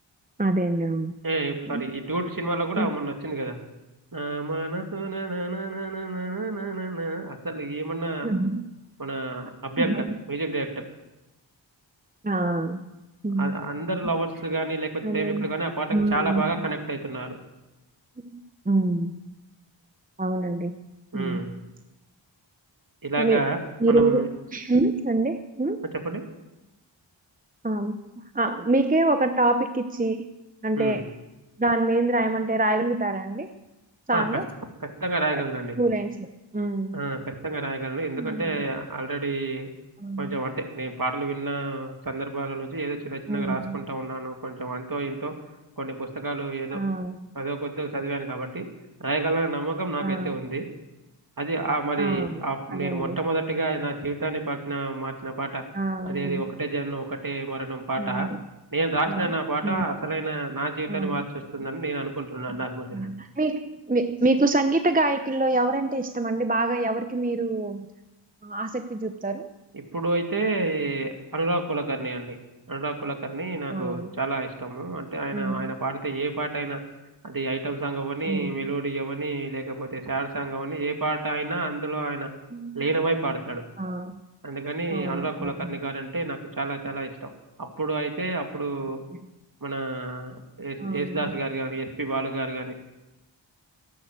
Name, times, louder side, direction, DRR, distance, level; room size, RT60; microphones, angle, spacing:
voice 1, 0.4-1.1 1.7-2.0 2.7-2.9 8.2-8.7 9.8-10.2 12.2-12.8 13.2-13.6 15.0-15.5 15.9-16.6 18.2-19.2 20.2-20.7 21.1-21.5 23.2-23.5 23.8-24.2 24.5-25.8 27.6-30.3 30.6-31.1 31.6-33.5 34.1-34.5 35.8-36.3 36.5-37.0 38.2-38.6 40.0-40.4 43.3-43.8 46.7-47.3 50.0-50.3 52.0-52.4 52.7-53.2 55.7-56.5 58.0-58.4 59.1-59.3 59.6-60.0 60.9-61.3 62.5-62.6 62.9-67.9 68.4-69.5 73.7-74.1 75.3-75.7 78.3-78.7 82.5-82.9 83.8-84.2 84.9-85.8 89.2-89.3 90.8-91.2, right 2 dB, 20° right, 8 dB, 0.8 m, -26 dB
voice 2, 1.2-3.6 4.1-8.3 9.0-10.8 13.4-17.4 21.1-21.5 23.0-23.6 23.9-24.3 26.0-26.2 30.8-31.0 34.1-34.2 35.0-35.8 36.9-39.7 40.2-45.3 45.8-46.8 47.3-48.7 49.0-50.6 51.4-55.6 56.0-58.3 58.7-61.2 61.5-63.1 69.9-72.4 72.7-76.8 77.2-82.3 82.7-83.6 84.4-87.3 87.6-89.0 89.6-92.8, right 2 dB, 45° right, 4 dB, 2.3 m, -29 dB
16.5 x 11.0 x 7.5 m, 1.0 s
wide cardioid pair, 65°, 46 cm